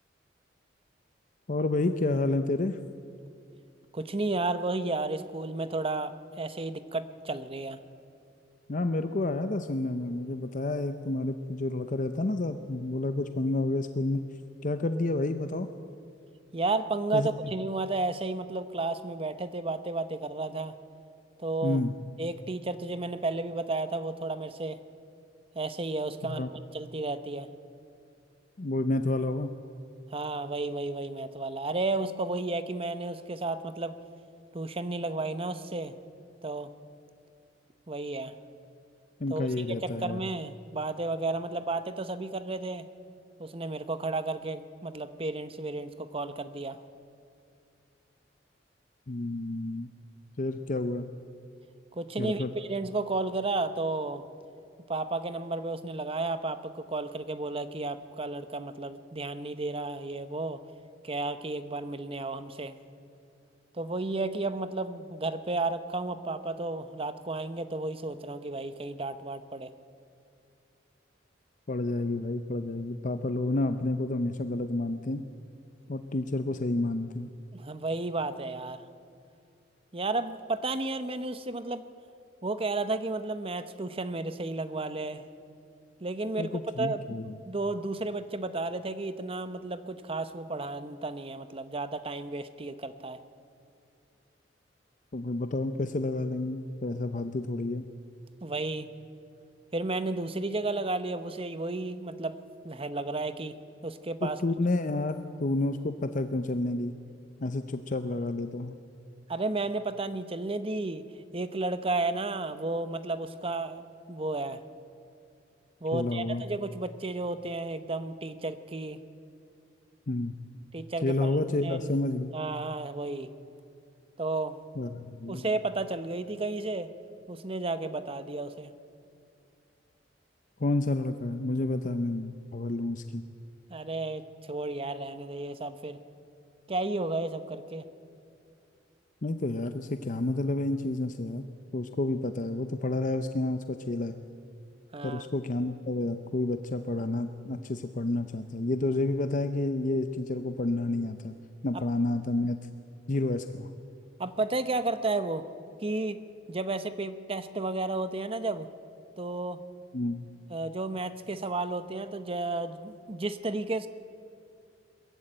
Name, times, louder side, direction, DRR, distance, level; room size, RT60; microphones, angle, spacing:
voice 1, 1.5-2.8 8.7-14.2 14.6-15.7 17.1-17.3 21.6-21.9 26.3-26.5 28.6-29.5 39.2-40.2 49.1-49.9 50.4-51.1 52.2-52.5 71.7-75.2 75.9-77.3 86.4-87.4 95.1-97.9 104.2-106.9 107.4-108.7 115.9-116.4 120.1-120.3 121.0-122.3 124.8-125.5 130.6-133.2 139.2-141.4 141.7-144.2 145.0-151.4 151.6-152.6 153.1-153.7 159.9-160.3, left 2 dB, 45° left, 9 dB, 0.7 m, -30 dB
voice 2, 3.9-7.8 16.5-20.7 21.4-21.8 22.2-24.8 25.5-27.5 30.1-33.9 34.5-35.9 36.4-36.7 37.9-38.3 39.3-39.5 39.8-42.8 43.4-46.8 51.9-54.2 54.9-60.6 61.0-62.8 63.7-69.7 77.5-78.8 79.9-81.8 82.4-85.2 86.0-93.2 98.4-98.9 99.7-102.4 102.6-103.5 103.8-104.4 109.3-111.0 111.3-113.8 114.1-114.6 115.8-119.0 120.7-121.9 122.3-123.3 124.2-124.6 125.3-126.9 127.3-128.7 133.7-136.0 136.7-137.8 144.9-145.2 151.7-151.8 154.2-155.5 155.8-156.2 156.5-158.7 159.2-159.6 160.5-163.9, right 2 dB, 30° right, 12 dB, 0.9 m, -32 dB
21.5 x 14.5 x 8.9 m, 2.5 s
head